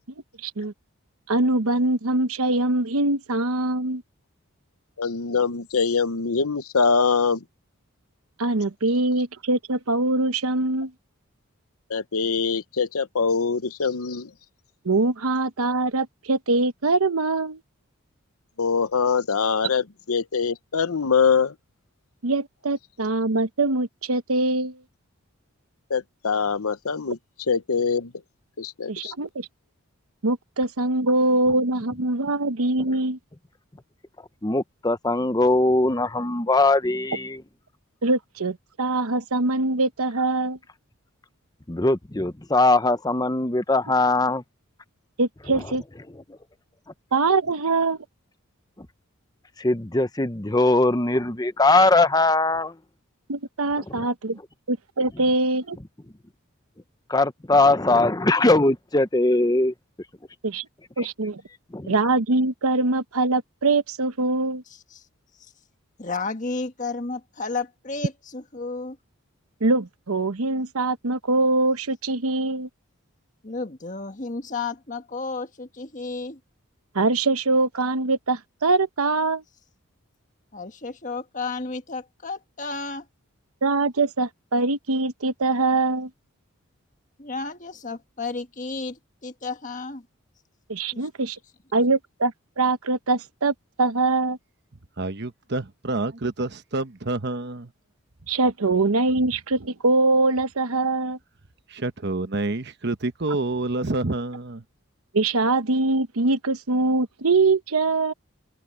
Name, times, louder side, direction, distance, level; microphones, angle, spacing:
voice 1, 0.4-0.7 1.3-4.0 8.4-10.9 14.8-17.6 22.2-24.8 28.9-29.5 30.2-33.2 38.0-40.6 45.2-45.8 47.1-48.0 53.3-54.4 54.7-55.8 60.4-60.6 61.0-61.4 61.9-64.6 69.6-72.7 76.9-79.4 83.6-86.1 90.7-91.4 91.7-94.4 98.3-101.2 105.1-108.1, right 3 dB, 85° right, 1.0 m, -23 dB
voice 2, 5.0-7.4 11.9-14.3 18.6-21.5 25.9-27.2 27.5-28.1 28.6-29.1, left 5 dB, 85° left, 0.9 m, -23 dB
voice 3, 34.4-37.4 41.7-44.4 46.3-46.4 49.6-52.7 53.9-54.0 57.1-59.7 61.0-61.1 61.7-61.9, left 2 dB, 20° left, 0.8 m, -21 dB
voice 4, 66.0-69.0 73.4-76.4 80.5-83.0 87.2-90.0 90.9-91.0, left 3 dB, 35° left, 1.5 m, -32 dB
voice 5, 95.0-97.7 101.7-104.6, right 2 dB, 50° right, 1.1 m, -28 dB
head